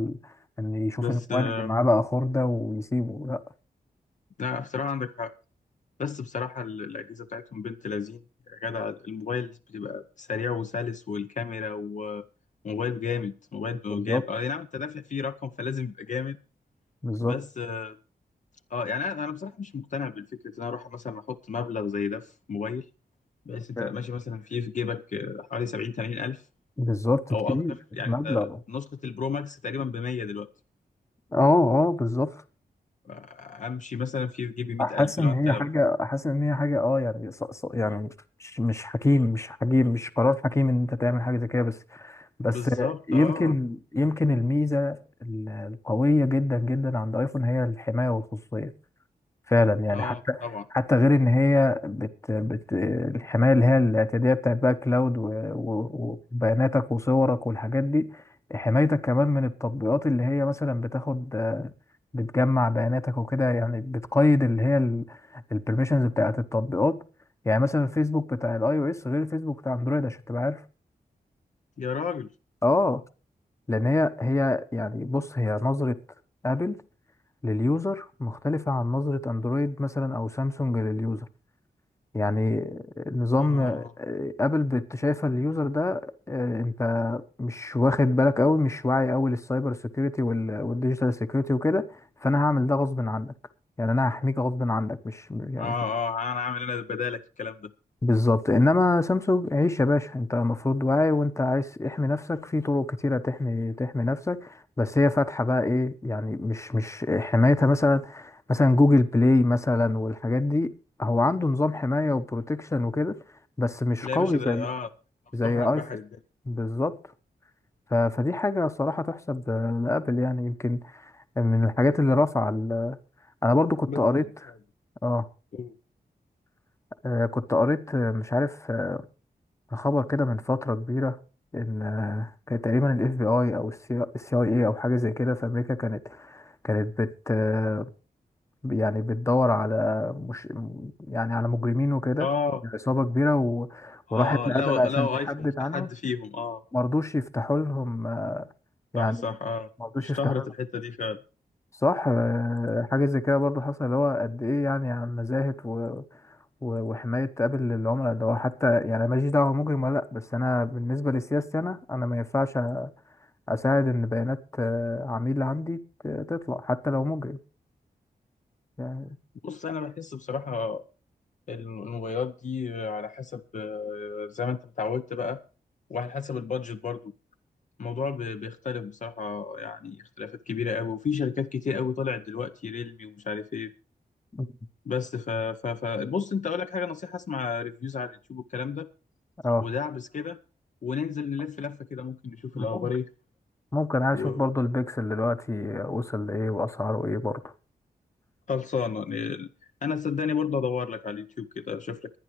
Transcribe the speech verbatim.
ان يشوف ان بس الموبايل اللي آه، معاه بقى خردة ويسيبه، لا. لا بصراحة عندك حق. بس بصراحة ال- الأجهزة بتاعتهم بنت لذين يا جدع. الموبايل بتبقى سريع وسلس، والكاميرا وموبايل جامد، موبايل جامد. بالظبط. اه نعم، انت دافع فيه رقم فلازم يبقى جامد. بالظبط. بس اه آه، يعني انا أنا بصراحة مش مقتنع بالفكرة ان انا اروح مثلا احط مبلغ زي ده في موبايل، بس انت ماشي مثلا في في جيبك آه، حوالي سبعين ثمانين الف بالظبط او كتير. اكتر. يعني انت مبلغ. نسخة البرو ماكس تقريبا ب مية دلوقتي. اه اه بالظبط. امشي مثلا في جيبي مية الف، احس لو ان انت هي لو حاجه احس ان هي حاجه اه يعني ص... ص... يعني مش مش حكيم مش حكيم مش قرار حكيم ان انت تعمل حاجه زي كده. بس بس بالظبط اه. يمكن يمكن الميزه ال- القويه جدا جدا عند ايفون هي الحمايه والخصوصيه. فعلا يعني اه حتى طبعا. حتى غير ان هي بت بت الحمايه اللي هي الاعتياديه بتاعت بقى كلاود و- و- وبياناتك وصورك والحاجات دي. حمايتك كمان من التطبيقات اللي هي مثلا بتاخد آه، بتجمع بياناتك وكده، يعني بتقيد اللي هي البرميشنز بتاعت التطبيقات. يعني مثلا الفيسبوك بتاع الاي او اس غير الفيسبوك بتاع اندرويد عشان تبقى عارف. يا راجل. اه. لان هي هي يعني بص، هي نظره ابل لليوزر مختلفه عن نظره اندرويد مثلا او سامسونج لليوزر. يعني نظام اه آه، ابل بت- شايفه اليوزر ده آه، انت مش واخد بالك قوي، مش واعي قوي للسايبر سيكيورتي والديجيتال سيكيورتي وكده. فانا هعمل ده غصب عنك. يعني انا هحميك غصب عنك، مش اه يعني فاهم. اه انا عامل انا بدالك الكلام ده. بالظبط. انما سامسونج عيش يا باشا، انت المفروض واعي وانت عايز احمي نفسك في طرق كتيره تحمي تحمي نفسك. بس هي فاتحه بقى ايه، يعني مش مش حمايتها مثلا مثلا جوجل بلاي مثلا والحاجات دي. هو عنده نظام حمايه وبروتكشن وكده، بس مش لا يا باشا، قوي ده زي اه زي مفتوح على ايفون. البحر ده. بالظبط. ف- فدي حاجه صراحه تحسب لابل، يعني يمكن من الحاجات اللي رافعه ال- انا برضو كنت بس قريت. اه. آه، كنت قريت آه، مش عارف آه، خبر كده من فترة كبيرة إن آه، كان تقريبا ال إف بي آي أو السي آي إيه أو حاجة زي كده في أمريكا كانت كانت بت آه، يعني بتدور على مش يعني على مجرمين وكده. اه عصابة كبيرة و... وراحت اه لأبل لو عشان لو ايفون تحدد في عنهم. حد فيهم اه. مرضوش يفتحوا لهم آه، صح يعني صح اه، مرضوش يفتحوا اشتهرت لهم. الحتة دي فعلا. صح. آه، حاجة زي كده برضو حصل، اللي هو قد إيه يعني عن نزاهة و... و- وحماية ابل للعملاء. اللي هو حتى يعني ماليش دعوة مجرم ولا لأ، بس أنا بالنسبة لسياستي أنا أنا ما ينفعش أساعد إن بيانات آه، عميل عندي ت- تطلع حتى لو مجرم يعني. بص انا بحس بصراحة الموبايلات دي على حسب آه، زي ما انت اتعودت بقى، وعلى حسب البادجت برضو. الموضوع ب- بيختلف بصراحة، يعني اختلافات كبيرة قوي. وفي شركات كتير قوي طلعت دلوقتي، ريلمي ومش عارف ايه. بس ف... ف... ف... بص انت اقول لك حاجة نصيحة، اسمع ريفيوز على اليوتيوب والكلام ده، اه. ودعبس كده، وننزل نلف لفة كده، ممكن نشوف الأخبار ممكن ايه. ممكن عايز أشوف برضو البيكسل دلوقتي وصل لإيه وأسعاره إيه برضو. وخلصانة. أنا صدقني برضه أدور لك على اليوتيوب كده أشوف لك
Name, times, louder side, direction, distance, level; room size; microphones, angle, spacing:
voice 1, 0.0-3.4 13.9-14.2 17.0-17.3 23.8-23.9 26.8-27.7 28.0-28.6 31.3-32.3 34.8-38.1 38.4-48.3 48.5-48.7 49.5-50.4 50.7-58.2 58.5-61.7 62.1-67.0 67.4-70.6 72.6-73.0 73.7-76.0 76.4-76.8 77.4-81.3 82.1-93.3 93.8-95.7 98.0-110.7 111.0-113.2 113.6-114.7 115.3-115.9 116.5-117.0 117.9-123.0 123.4-124.2 125.0-125.3 127.0-129.0 129.7-131.2 131.5-137.9 138.6-142.3 142.9-145.9 146.7-148.5 148.9-149.2 149.8-150.5 151.8-156.0 156.6-162.9 163.5-167.4 168.8-169.2 184.3-184.5 189.4-189.7 192.5-192.9 193.7-197.4, left 2 dB, 15° left, 0.9 m, -25 dB
voice 2, 1.0-1.7 4.4-5.3 6.0-12.2 12.6-16.4 17.2-18.0 18.7-22.9 23.5-26.4 27.3-27.6 28.0-30.5 33.1-35.6 42.5-43.5 49.9-50.6 71.8-72.3 83.4-83.8 95.6-97.7 114.0-114.9 115.4-116.1 123.9-124.0 125.5-125.7 142.2-142.6 144.1-146.6 149.0-149.7 150.0-151.2 169.4-170.8 171.5-175.4 175.9-177.1 177.8-183.7 184.9-188.9 189.6-190.4 190.8-193.1 194.1-194.5 198.5-199.5 199.8-202.2, left 5 dB, 50° left, 0.7 m, -32 dB
22.0 x 9.7 x 3.1 m
wide cardioid pair, 160°, 17 cm